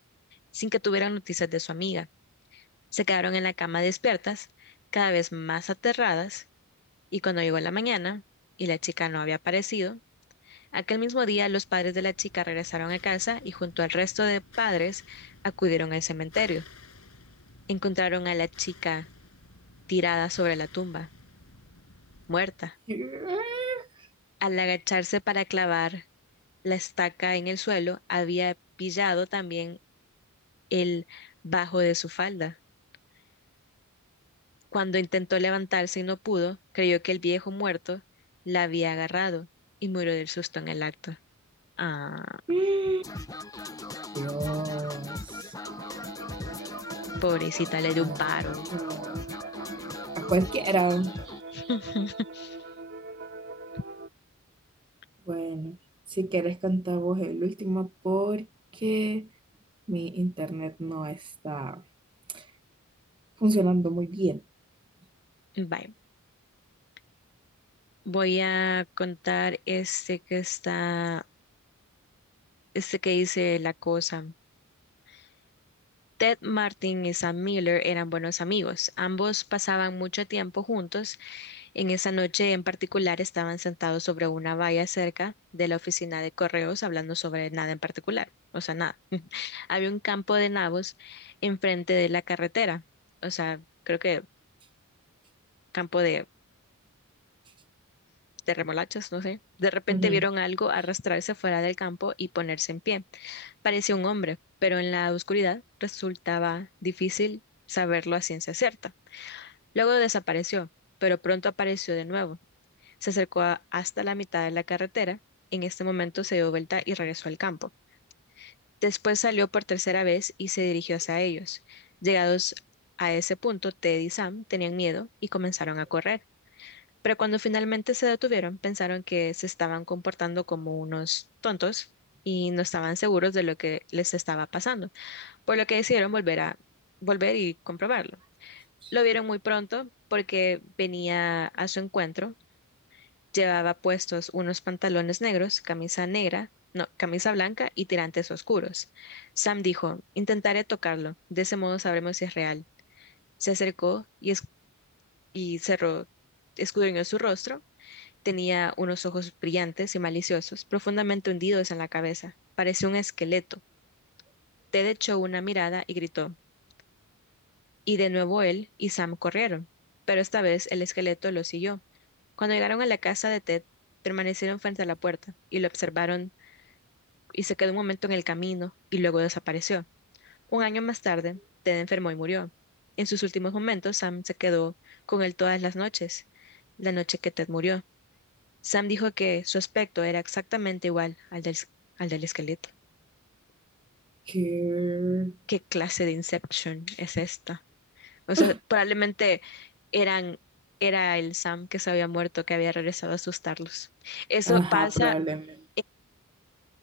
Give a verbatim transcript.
sin que tuvieran noticias de su amiga. Se quedaron en la cama despiertas, cada vez más aterradas, y cuando llegó la mañana y la chica no había aparecido, aquel mismo día los padres de la chica regresaron a casa y junto al resto de padres acudieron al cementerio. Encontraron a la chica tirada sobre la tumba, muerta. Al agacharse para clavar la estaca en el suelo, había pillado también el bajo de su falda. Cuando intentó levantarse y no pudo, creyó que el viejo muerto la había agarrado y murió del susto en el acto. Ah. Dios. Pobrecita, le dio un paro. A cualquiera. Bueno, si quieres cantar vos el último porque mi internet no está funcionando muy bien. Bye. Voy a contar este que está, este que dice la cosa. Ted Martin y Sam Miller eran buenos amigos. Ambos pasaban mucho tiempo juntos. En esa noche en particular estaban sentados sobre una valla cerca de la oficina de correos hablando sobre nada en particular. O sea, nada. Había un campo de nabos enfrente de la carretera. O sea, creo que campo de, de remolachas, no sé. De repente uh-huh. vieron algo arrastrarse fuera del campo y ponerse en pie. Parecía un hombre, pero en la oscuridad resultaba difícil saberlo a ciencia cierta. Luego desapareció, pero pronto apareció de nuevo. Se acercó a, hasta la mitad de la carretera. En este momento se dio vuelta y regresó al campo. Después salió por tercera vez y se dirigió hacia ellos. Llegados a ese punto, Ted y Sam tenían miedo y comenzaron a correr. Pero cuando finalmente se detuvieron, pensaron que se estaban comportando como unos tontos y no estaban seguros de lo que les estaba pasando, por lo que decidieron volver a volver y comprobarlo. Lo vieron muy pronto porque venía a su encuentro. Llevaba puestos unos pantalones negros, camisa negra, no, camisa blanca y tirantes oscuros. Sam dijo, intentaré tocarlo, de ese modo sabremos si es real. Se acercó y, es y cerró, escudriñó su rostro. Tenía unos ojos brillantes y maliciosos, profundamente hundidos en la cabeza. Parecía un esqueleto. Ted echó una mirada y gritó. Y de nuevo él y Sam corrieron, pero esta vez el esqueleto lo siguió. Cuando llegaron a la casa de Ted, permanecieron frente a la puerta y lo observaron y se quedó un momento en el camino y luego desapareció. Un año más tarde, Ted enfermó y murió. En sus últimos momentos, Sam se quedó con él todas las noches, la noche que Ted murió. Sam dijo que su aspecto era exactamente igual al del, al del esqueleto. ¿Qué? ¿Qué clase de Inception es esta? O sea, probablemente eran, era el Sam que se había muerto, que había regresado a asustarlos. Eso Ajá, pasa en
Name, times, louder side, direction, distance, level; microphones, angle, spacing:
voice 1, 0.5-2.1 2.9-4.5 4.9-6.4 7.1-8.2 8.6-10.0 10.5-16.6 17.7-19.1 19.9-21.1 22.3-22.7 24.4-26.0 26.6-29.8 30.7-32.5 34.7-38.0 38.5-39.5 39.8-41.2 41.8-42.3 47.2-48.7 51.5-52.6 65.5-65.9 68.1-71.2 72.7-74.3 76.2-88.3 88.5-92.8 93.2-94.3 95.7-96.2 98.5-104.4 104.6-107.4 107.7-110.7 111.0-112.4 113.0-115.2 115.5-117.7 118.4-118.5 118.8-122.5 123.0-126.2 126.6-131.9 132.3-136.6 137.0-138.1 138.4-138.6 138.9-142.3 143.3-146.5 146.7-152.6 153.4-154.4 155.3-156.0 156.6-162.3 162.6-163.6 164.7-166.3 167.9-169.7 170.1-171.8 172.4-173.6 174.0-175.2 175.5-176.3 177.3-179.8 180.5-181.4 181.7-182.5 183.0-184.7 185.1-186.2 186.8-187.8 188.6-191.6 192.0-192.6 195.5-197.6 198.3-200.4 200.8-205.1 205.8-205.9, left 5 dB, 50° left, 0.8 m, -28 dB
sound 1, 11.2-22.7, left 3 dB, 80° left, 7.6 m, -52 dB
voice 2, 22.9-24.1 42.5-43.0 44.1-45.5 48.0-48.2 48.6-49.2 49.6-49.7 50.2-51.7 55.3-55.8 56.1-58.5 58.7-59.3 59.9-61.8 62.3-62.5 63.4-64.4 99.9-100.2 138.8-138.9 194.3-195.3 198.4-198.6 204.5-205.5, right 2 dB, 20° right, 0.8 m, -28 dB
sound 2, 43.0-51.4, left 2 dB, 15° left, 0.7 m, -39 dB
sound 3, 45.6-54.1, right 3 dB, 55° right, 4.0 m, -41 dB
head